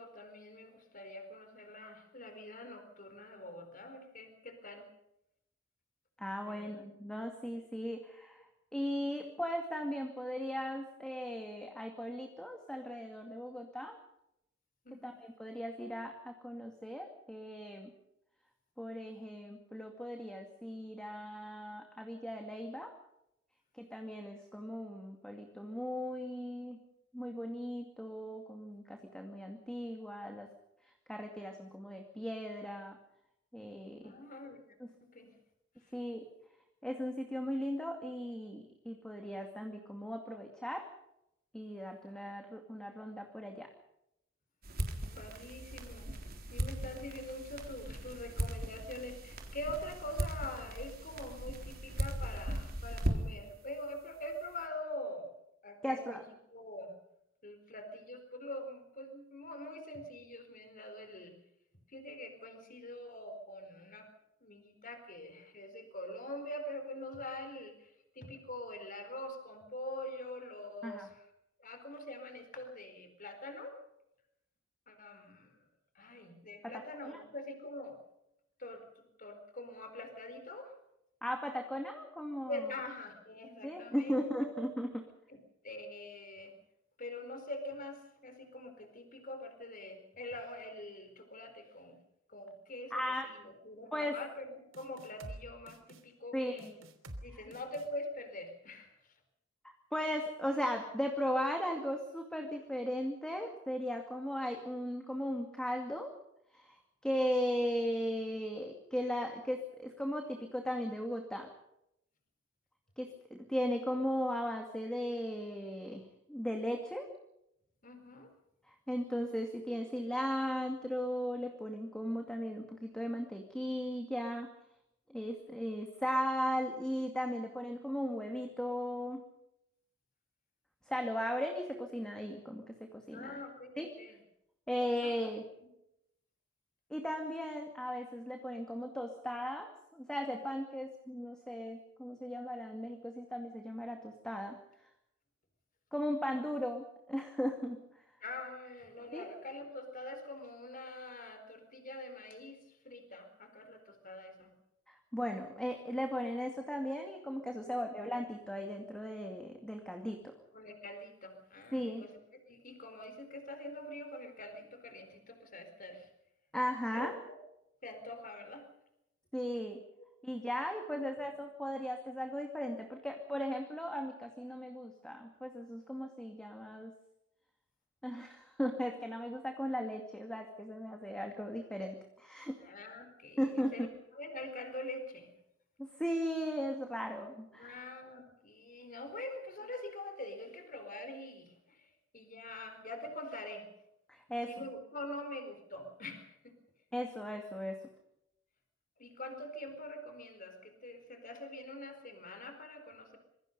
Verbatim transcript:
También me gustaría conocer la, la vida nocturna de Bogotá, ¿qué, qué tal? Ah, bueno, no, sí, sí. Y pues también podrías, eh, hay pueblitos alrededor de Bogotá que Ujú. también podrías ir a, a conocer. eh, por ejemplo, podrías ir a, a Villa de Leyva, que también es como un pueblito muy, muy bonito, con casitas muy antiguas, las carreteras son como de piedra. eh, Ah, mira, ok. Sí, es un sitio muy lindo y, y podrías también como aprovechar y darte una, ro- una ronda por allá. Padrísimo. Sí, me están sirviendo mucho tu- tus recomendaciones. ¿Qué otra cosa es como muy típica para, para comer? Bueno, he, pro- he probado ¿Qué acá has en probado? México eh, platillos pues, lo- pues mu- muy sencillos. Me han dado el... Fíjate que coincido con una amiguita que es de Colombia, pero que nos da el típico, el arroz con pollo, los... Ajá. Ah, ¿cómo se llaman estos de plátano? Am, ay, de plátano, ¿Patacona? así como, tor- tor- como aplastadito. Ah, patacona, Eh, como... Ajá, Sí. exactamente. Este, pero no sé qué más, así como que típico, aparte de el, el chocolate con, con queso, que Ah, sí lo quiero pues probar, pero es como platillo más típico que sí. dices, no te puedes perder. Pues, o sea, de probar algo súper diferente sería como hay un, como un caldo que, que, la, que es, es como típico también de Bogotá, que es- tiene como a base de, de leche. Ujú. Entonces, si tiene cilantro, le ponen como también un poquito de mantequilla, es, eh, sal y también le ponen como un huevito. O sea, lo abren y se cocina ahí, como que se cocina Ah, ahí, ok, ¿sí? ok. Ah, Eh, y también a veces le ponen como tostadas, o sea, ese pan que es, no sé cómo se llamará en México, si también se llamará tostada, como un pan duro. ah, no, la, ¿Sí? acá la tostada es como una tortilla de maíz frita. Acá es la tostada esa. Bueno, eh, le ponen eso también y como que eso se vuelve blandito ahí dentro de, del caldito. Con el caldito. Ay, Sí, pues, y, y como dices que está haciendo frío con el caldito calientito, pues a estar. ajá, Pero se antoja, ¿verdad? sí. Y ya, y pues es eso, podrías, es algo diferente, porque, por ejemplo, a mí casi no me gusta, pues eso es como si ya más, es que no me gusta con la leche, o sea, es que se me hace algo diferente. Ah, ok. O sea, le ponen al caldo leche. Sí, es raro. Ah, ok. No, bueno, pues ahora sí, como te digo, hay que probar y, y ya, ya te contaré si me Eso, gustó o no me gustó. eso, eso, eso. ¿Y cuánto tiempo recomiendas? ¿Que te, se te hace bien una semana para conocer?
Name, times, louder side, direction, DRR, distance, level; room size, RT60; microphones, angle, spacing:
voice 1, 0.0-4.9 6.4-6.8 14.8-15.1 34.0-34.6 35.0-35.4 35.8-35.9 45.2-55.3 55.6-56.2 56.5-57.0 57.4-61.4 61.9-64.1 64.4-71.2 71.6-73.8 74.9-75.6 75.9-78.0 78.6-80.8 82.5-84.7 85.3-85.4 85.6-86.5 87.0-92.0 92.3-96.7 97.2-99.1 117.8-118.3 133.1-134.2 135.0-135.2 148.2-154.5 157.6-157.8 160.5-162.2 162.5-166.1 166.9-167.3 167.8-168.7 170.9-171.1 182.6-185.3 187.5-193.7 194.5-196.6 199.0-203.2, left 1 dB, 45° left, 7 dB, 4.4 m, -45 dB
voice 2, 6.2-14.0 15.0-17.9 18.8-22.9 23.8-26.8 27.1-30.5 31.1-33.0 33.5-34.1 35.9-36.2 36.8-40.8 41.5-43.7 55.8-56.2 70.8-71.1 81.2-82.5 83.6-84.9 92.9-93.3 93.9-94.1 96.3-96.8 99.6-106.1 106.5-111.5 113.0-116.0 116.3-117.1 118.7-124.5 125.1-129.2 130.9-133.4 133.8-133.9 134.7-135.4 136.9-144.6 145.9-147.8 149.1-149.3 154.9-160.3 161.7-162.1 166.5-167.1 169.3-169.8 170.2-176.9 178.0-182.6 183.4-183.9 185.8-187.8 194.1-194.5 196.9-197.8, equal, 5° left, 3 dB, 2.3 m, -37 dB
Side A End, 44.6-53.5, equal, 50° right, 3.7 m, -38 dB
sound 1, 94.7-95.4 95.7-96.0 96.6-97.2 97.5-97.9, right 1 dB, 85° right, 3.2 m, -47 dB
26.5 x 22.5 x 5.4 m, 0.81 s
head